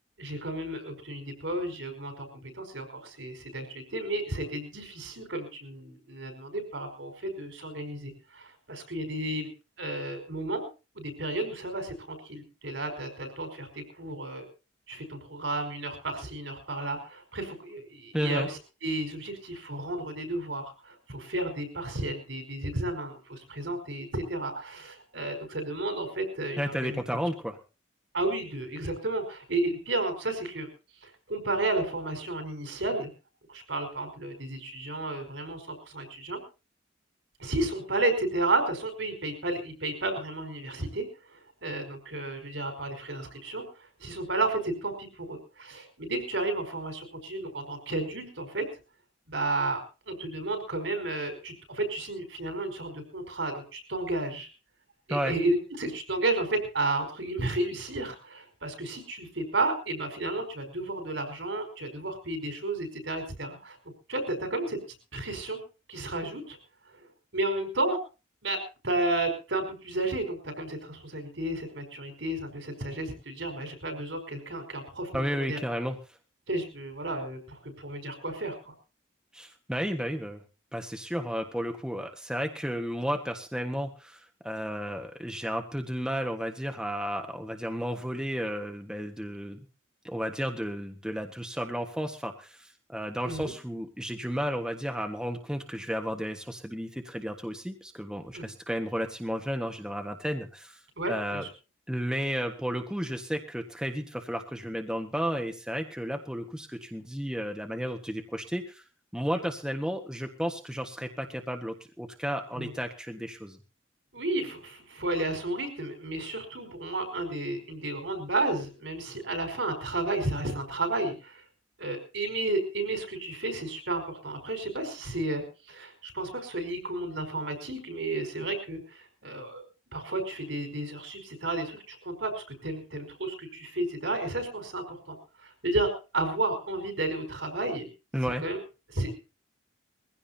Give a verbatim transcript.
J'ai quand même obtenu des postes, j'ai augmenté en compétences et encore c'est c'est d'actualité, mais ça a été difficile comme tu me l'as demandé par rapport au fait de s'organiser. Parce qu'il y a des, heu, moments ou des périodes où ça va, c'est tranquille. Tu es là, tu as tu as le temps de faire tes cours, heu, tu fais ton programme, une heure par-ci, une heure par-là. Après, faut que il y Mmh a mh. aussi des objectifs, faut rendre des devoirs, faut faire des partiels, des des examens, donc faut se présenter et cetera. Heu, donc ça demande en fait, heu, une Ouais, tu as des comptes à organisation. rendre, quoi. Ah oui, de exactement et et le pire dans tout ça, c'est que comparé à la formation à l'initiale, donc je parle par exemple, heu, des étudiants, heu, vraiment cent pour cent étudiants, s'ils sont pas là et cetera, de toute façon, eux, ils payent pas les ils payent pas vraiment l'université, heu, donc heu, je veux dire à part les frais d'inscription. S'ils sont pas là, en fait, c'est tant pis pour eux. Mais dès que tu arrives en formation continue, donc en tant qu'adulte, en fait, bah, on te demande quand même, heu, tu t en fait, tu signes finalement une sorte de contrat, donc tu t'engages et Ouais. et et le truc, c'est que tu t'engages, en fait, à entre guillemets «réussir» parce que si tu le fais pas et ben, finalement, tu vas devoir de l'argent, tu vas devoir payer des choses et cetera et cetera. Donc tu vois, tu as tu as quand même cette petite pression qui se rajoute mais en même temps, bah, tu as tu es un peu plus âgé, donc tu as quand même cette responsabilité, cette maturité, c'est un peu cette sagesse de te dire: «Bah, j'ai pas besoin de quelqu'un qu'un prof Ah me oui, dise oui, derrière». carrément. Tu sais, je veux voilà, heu, pour que pour me dire quoi faire, quoi. Bah oui, bah oui, bah bah, c'est sûr, heu, pour le coup, heu, c'est vrai que moi, personnellement, heu, j'ai un peu de mal, on va dire, à on va dire m'envoler, heu, bah, de on va dire de de la douceur de l'enfance. Enfin, heu, dans le Mmh sens mh. où j'ai du mal, on va dire, à me rendre compte que je vais avoir des responsabilités très bientôt aussi, parce que bon, je Mmh. reste quand même relativement jeune, hein, j'ai dans la vingtaine. Ouais, bien Heu, sûr. mais heu, pour le coup, je sais que très vite, il va falloir que je me mette dans le bain et c'est vrai que là, pour le coup, ce que tu me dis, heu, de la manière dont tu t'es projeté, moi, personnellement, je pense que j'en serais pas capable, en tout en tout cas en Mmh. l'état actuel des choses. Oui, il faut faut faut aller à son rythme, mais surtout pour moi, un des une des grandes bases, même si à la fin un travail, ça reste un travail, heu, aimer aimer ce que tu fais, c'est super important. Après, je sais pas si c'est, heu, je pense pas que ce soit lié qu'au monde de l'informatique, mais c'est vrai que, heu, parfois tu fais des des heures sup et cetera, des trucs que tu comptes pas parce que tu aimes tu aimes trop ce que tu fais et cetera et ça, je pense que c'est important. C'est-à-dire avoir envie d'aller au travail, c'est quand Ouais. même c'est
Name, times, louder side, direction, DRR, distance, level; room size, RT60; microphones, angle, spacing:
voice 1, 0.2-9.5 9.8-10.6 10.9-14.5 14.9-27.0 28.1-30.7 31.0-33.1 33.5-36.4 37.4-41.1 41.3-48.6 49.3-49.8 50.1-54.5 55.1-63.8 64.1-64.8 65.1-65.6 65.9-66.6 66.9-67.1 67.3-68.0 68.4-75.6 76.5-78.7 93.2-93.5 98.3-98.4 101.0-101.5 112.5-112.7 114.1-121.4 121.8-129.6 129.9-137.9 138.2-138.6 138.9-139.1, right 2 dB, 70° right, 6 dB, 5.0 m, -32 dB
voice 2, 18.1-18.5 26.6-27.6 55.1-55.3 75.1-76.0 79.3-80.4 80.7-89.7 90.0-100.8 101.1-101.4 101.9-108.8 109.1-113.6 138.1-138.4, equal, 5° right, 4 dB, 1.4 m, -33 dB
22.5 x 16.0 x 2.8 m, 0.32 s
head